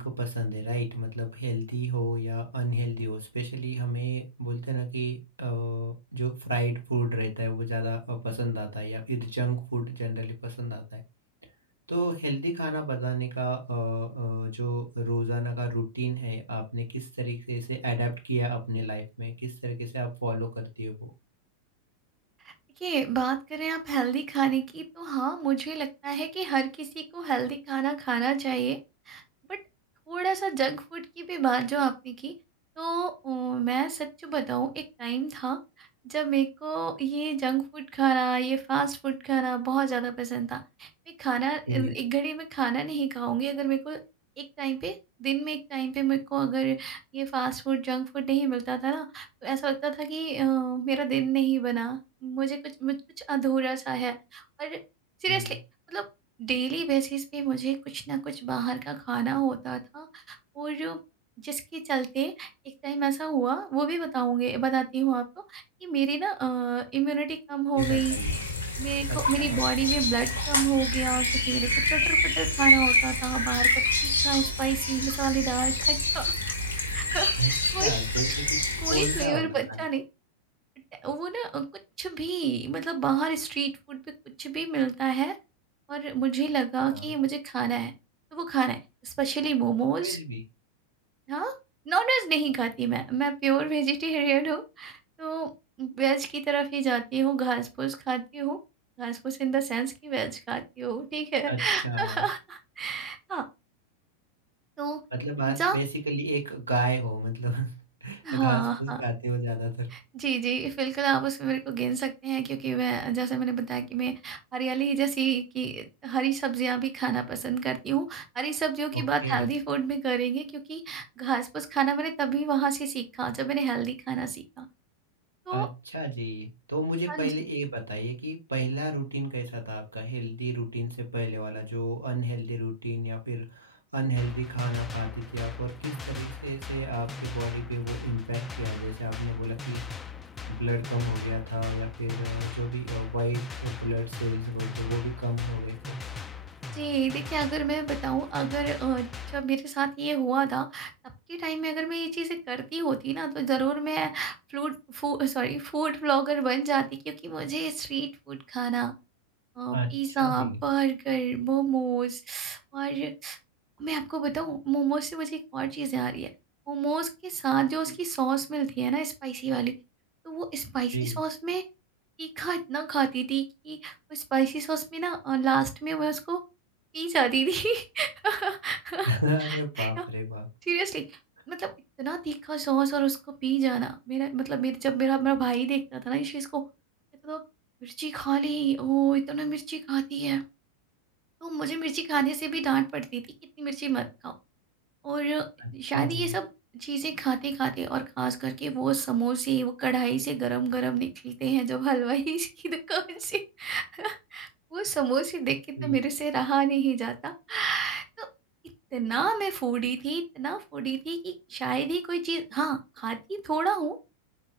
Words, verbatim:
को पसंद है, राइट? मतलब हेल्दी हो या अनहेल्दी हो, स्पेशली हमें बोलते हैं ना कि अ, जो फ्राइड फूड रहता है वो ज़्यादा अ, पसंद आता है या फिर जंक फूड जनरली पसंद आता है। तो हेल्दी खाना बनाने का अ अ, जो रोज़ाना का रूटीन है, आपने किस तरीके से अडेप्ट किया अपने लाइफ में? किस तरीके से आप फॉलो करती हो वो? देखिए, बात करें आप हेल्दी खाने की, तो हाँ, मुझे लगता है कि हर किसी को हेल्दी खाना खाना चाहिए। बट थोड़ा-सा जंक फूड की भी बात जो आपने की, तो अ, मैं सच बताऊँ, एक टाइम था जब मेरे को ये जंक फूड खाना, ये फ़ास्ट फूड खाना बहुत ज़्यादा पसंद था। मैं खाना अ, जी। एक घड़ी में खाना नहीं खाऊँगी अगर मेरे को एक टाइम पे, दिन में एक टाइम पे मेरे को अगर ये फ़ास्ट फूड, जंक फूड नहीं मिलता था ना, तो ऐसा लगता था कि अ, मेरा दिन नहीं बना। मुझे कुछ मुझ कुछ अधूरा-सा है। और सीरियसली, हुँ। मतलब डेली बेसिस पे मुझे कुछ ना कुछ बाहर का खाना होता था। और जिसके चलते एक टाइम ऐसा हुआ, वो भी बताऊंगी बताती हूँ आपको, कि मेरी ना इम्यूनिटी कम हो गई। मेरे को मेरी अच्छा। बॉडी में ब्लड कम हो गया, क्योंकि मेरे को चटर पटर खाना होता था, बाहर का तीखा, स्पाइसी, मसालेदार, खट्टा। कोई अच्छा, जैसे कि कोई कौन-सा फ्लेवर बचा बताएँ? नहीं। वो ना अ, कुछ भी, मतलब बाहर स्ट्रीट फूड पे कुछ भी मिलता है और मुझे लगा कि हाँ, ये मुझे खाना है, तो वो खाना है। स्पेशली मोमोज़। फिर भी? हाँ, नॉन-वेज नहीं खाती मैं, मैं प्योर वेजिटेरियन हूँ, तो वेज की तरफ ही जाती हूँ, घास-फूस खाती हूँ। घास-फूस इन द सेंस कि वेज खाती हूँ, ठीक है? अच्छा, हाँ, तो मतलब आप पिज़्ज़ा। बेसिकली एक गाय हो मतलब हाँ, घास-फूस हाँ। खाते हो ज़्यादातर। जी, जी। बिल्कुल, आप उसमें मेरे को गिन सकते हैं, क्योंकि मैं, जैसे मैंने बताया कि मैं हरियाली जैसी कि हरी सब्जियाँ भी खाना पसंद करती हूँ। हरी सब्जियों की बात ओके। हेल्दी फूड में करेंगे, क्योंकि घास-फूस खाना मैंने तभी वहाँ से सीखा जब मैंने हेल्दी खाना सीखा। तो अच्छा जी। तो मुझे हाँ पहले जी। ये बताइए कि पहला रूटीन कैसा था आपका हेल्दी रूटीन से पहले वाला, जो अनहेल्दी रूटीन या फिर अनहेल्दी खाना खाती थी आप, और किस तरीके से आपके बॉडी पे वो इम्पैक्ट किया? जैसे आपने बोला कि ब्लड कम हो गया था या फिर अ, जो भी अ, व्हाइट ब्लड सेल्स होते वो भी कम हो गए थे। जी, देखिए, अगर मैं बताऊँ, अगर अ, जब मेरे साथ ये हुआ था, तब के टाइम में अगर मैं ये चीज़ें करती होती ना, तो ज़रूर मैं फ्लूड फू सॉरी फूड ब्लॉगर बन जाती, क्योंकि मुझे स्ट्रीट फूड खाना, अ, अच्छा पिज़्ज़ा, जी। बर्गर, मोमोज़। और मैं आपको बताऊँ, मोमोज़ से मुझे एक और चीज़ याद आ रही है। मोमोज़ के साथ जो उसकी सॉस मिलती है ना, स्पाइसी वाली, तो वो स्पाइसी जी। सॉस में तीखा इतना खाती थी कि वो स्पाइसी सॉस में ना अ, लास्ट में मैं उसको पी जाती थी। अरे बाप रे बाप! सीरियसली, मतलब इतना तीखा सॉस और उसको पी जाना, मेरा मतलब, मेरे जब मेरा मेरा भाई देखता था ना इस चीज़ को, कहता था, मिर्ची खा ली, ओ इतना मिर्ची खाती है। तो मुझे मिर्ची खाने से भी डांट पड़ती थी कि इतनी मिर्ची मत खाओ। और अच्छा शायद जी। ये सब चीज़ें खाते-खाते, और ख़ास करके वो समोसे, वो कढ़ाई से गरम-गरम निकलते हैं जब हलवाई की दुकान से, वो समोसे देख के तो जी। मेरे से रहा नहीं जाता। तो इतना मैं फूडी थी, इतना फूडी थी कि शायद ही कोई चीज़, हाँ, खाती थोड़ा हूँ,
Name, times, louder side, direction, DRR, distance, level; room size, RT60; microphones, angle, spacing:
voice 1, 0.0-11.0 11.9-21.1 41.7-41.9 55.3-55.5 67.7-68.3 69.1-69.6 77.4-77.5 77.8-78.6 78.9-79.8 86.8-87.1 89.8-90.4 101.5-102.3 105.1-107.7 108.0-109.9 118.9-119.5 125.5-139.8 140.5-146.0 159.7-160.6 170.9-171.2 179.0-180.5 195.6-196.4 205.8-206.0, right 1 dB, 80° right, 4 dB, 0.8 m, -31 dB
voice 2, 22.8-28.8 29.1-29.2 29.5-29.6 30.1-32.3 32.8-40.9 41.2-44.0 44.4-44.9 45.2-53.0 53.3-54.8 55.2-55.6 55.9-56.0 56.4-61.0 61.4-68.2 68.8-73.7 74.0-76.5 76.9-77.9 78.8-80.0 81.0-81.6 82.0-85.4 85.9-87.9 88.3-90.2 91.3-91.5 91.9-95.5 95.8-98.6 99.0-103.5 104.8-105.0 105.5-105.8 108.2-109.0 109.9-124.7 125.5-125.7 127.1-127.3 146.7-150.9 151.3-158.9 159.6-163.4 163.8-166.3 166.7-169.7 170.2-171.6 172.2-176.4 176.9-179.1 179.4-180.0 180.7-181.0 181.5-181.7 182.0-186.6 187.2-187.4 187.8-190.4 191.4-193.3 193.6-194.3 195.0-195.5 195.7-196.5 196.7-208.3 208.9-214.0, right 7 dB, 20° right, 5 dB, 0.7 m, -29 dB
Small Creek & Birds, 67.8-79.2, left 1 dB, 80° left, 0.9 m, -26 dB
sound 1, 134.2-149.4, left 5 dB, 15° left, 0.3 m, -40 dB
4.5 x 2.9 x 2.7 m, 0.24 s
figure-of-eight pair, 90°, 0 cm